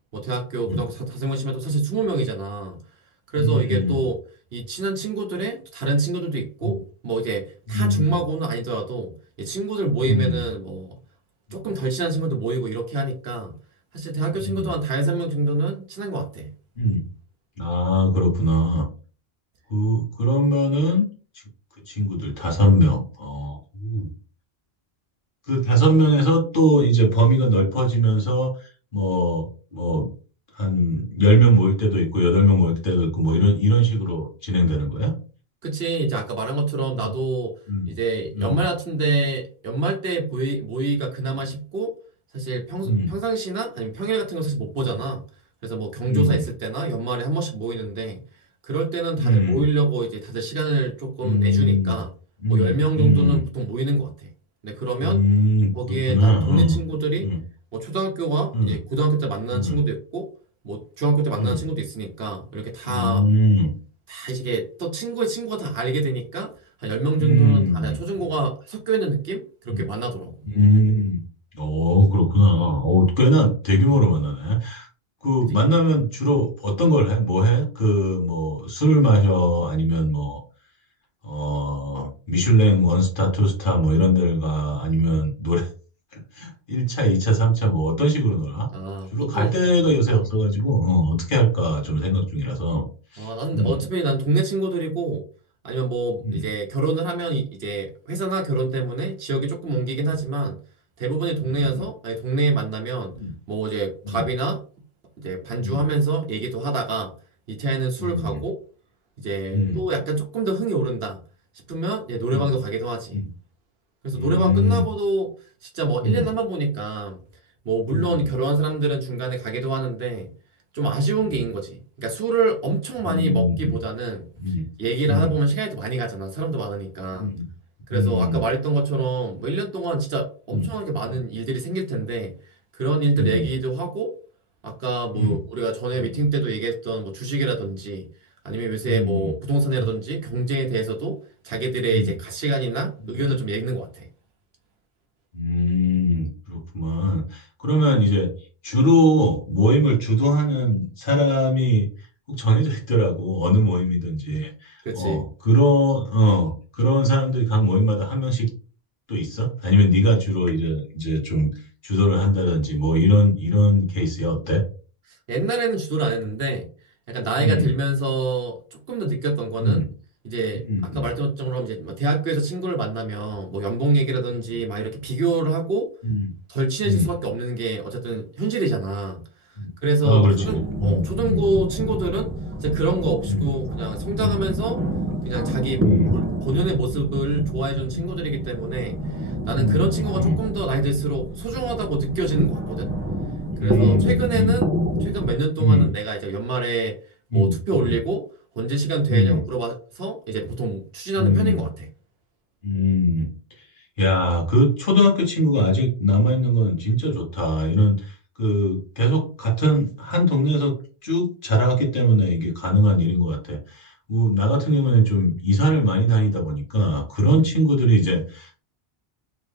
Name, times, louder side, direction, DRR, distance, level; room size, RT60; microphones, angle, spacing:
voice 1, 0.1-2.8 3.3-4.2 4.5-6.8 7.0-11.0 11.5-13.6 13.9-16.5 35.6-37.5 37.9-41.9 42.3-45.2 45.6-48.2 48.7-52.1 52.5-54.3 54.6-55.2 55.8-57.3 57.7-60.3 60.6-63.3 64.1-66.5 66.8-70.5 75.4-75.6 88.7-89.5 90.1-90.2 93.2-95.2 95.6-100.6 101.0-103.2 103.5-104.6 105.2-107.1 107.5-108.6 109.2-111.2 111.7-113.2 114.0-115.3 115.6-117.2 117.6-120.3 120.7-124.2 124.8-127.4 127.9-132.3 132.8-134.1 134.6-138.1 138.4-141.2 141.4-144.1 154.8-155.2 165.3-166.7 167.1-169.8 170.2-175.9 176.5-179.2 179.8-182.3 182.6-184.8 185.2-185.8 186.1-193.0 193.6-194.7 195.0-197.0 197.3-198.2 198.6-201.7 217.3-217.5, right 3 dB, 70° right, 2 dB, 1.1 m, -25 dB
voice 2, 3.4-4.0 6.6-6.8 7.7-8.2 10.0-10.4 14.4-14.7 16.8-17.0 17.6-18.9 19.7-21.0 21.9-24.1 25.5-28.5 28.9-30.1 30.5-35.1 37.0-37.1 37.7-37.9 38.3-38.6 42.8-43.1 46.0-46.4 49.2-49.6 51.2-52.0 52.4-53.4 55.0-56.8 57.2-57.4 58.5-58.8 59.5-59.8 61.4-61.6 62.9-63.7 67.2-68.2 69.7-69.8 70.5-71.2 71.5-74.9 75.2-80.4 81.2-85.7 86.3-88.7 89.1-92.9 93.1-93.8 96.2-96.4 101.4-101.8 103.2-103.3 104.0-104.3 105.6-105.8 108.0-108.4 109.5-109.8 112.3-112.4 113.1-113.2 114.1-114.9 116.0-116.3 117.9-118.3 121.2-121.4 123.0-123.8 124.4-124.6 125.1-125.3 127.1-127.5 127.9-128.4 130.5-130.7 131.1-131.2 133.2-133.5 135.1-135.4 136.0-136.2 138.9-139.3 141.9-142.1 143.1-143.3 145.3-148.3 148.6-151.9 152.3-158.5 159.1-161.5 161.8-164.6 167.4-167.7 169.6-169.9 170.6-171.1 176.0-176.3 176.8-177.1 179.6-179.7 180.0-181.4 183.3-183.5 184.2-184.5 185.8-186.1 187.9-188.1 189.5-190.4 193.5-194.5 194.9-195.1 195.6-195.9 197.3-197.6 197.8-198.0 199.1-199.4 201.2-201.6 202.6-203.3 204.0-210.7 211.0-218.6, equal, 55° left, 0 dB, 1.2 m, -20 dB
sound 1, 180.4-195.4, right 1 dB, 20° right, 0.3 m, -27 dB
3.0 x 2.6 x 3.4 m, 0.37 s
omnidirectional pair, 1.1 m